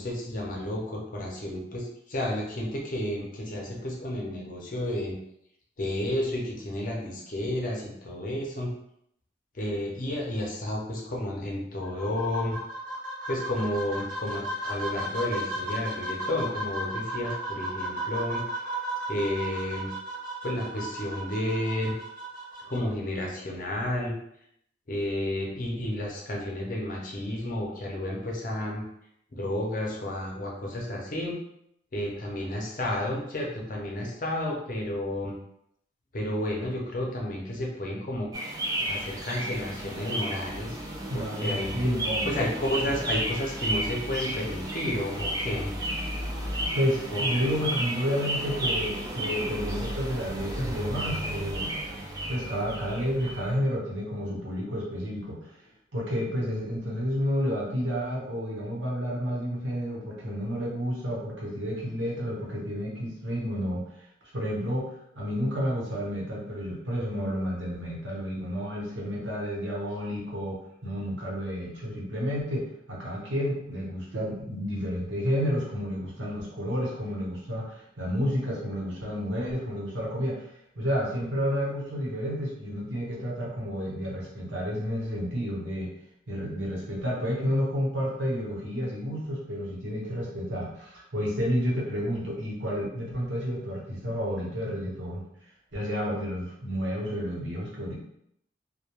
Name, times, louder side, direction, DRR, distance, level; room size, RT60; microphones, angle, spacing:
voice 1, 0.0-5.2 5.8-8.8 9.6-12.6 13.3-18.5 19.1-19.9 20.4-21.9 22.7-24.2 24.9-28.9 29.3-31.4 31.9-35.4 36.1-38.3 38.8-40.8 41.1-41.8 42.2-45.7 47.1-47.3, left 1 dB, 45° left, -1 dB, 0.6 m, -31 dB
sound 1, 11.8-22.8, right 1 dB, 45° right, 0.6 m, -35 dB
sound 2, 38.3-53.5, right 1 dB, 20° right, 0.3 m, -32 dB
voice 2, 41.1-42.3 42.9-43.0 46.4-51.7 52.3-55.5 55.9-63.8 64.3-80.5 80.7-85.9 86.3-95.2 95.7-97.9, equal, 75° right, -5 dB, 0.9 m, -30 dB
2.2 x 2.2 x 2.9 m, 0.74 s
head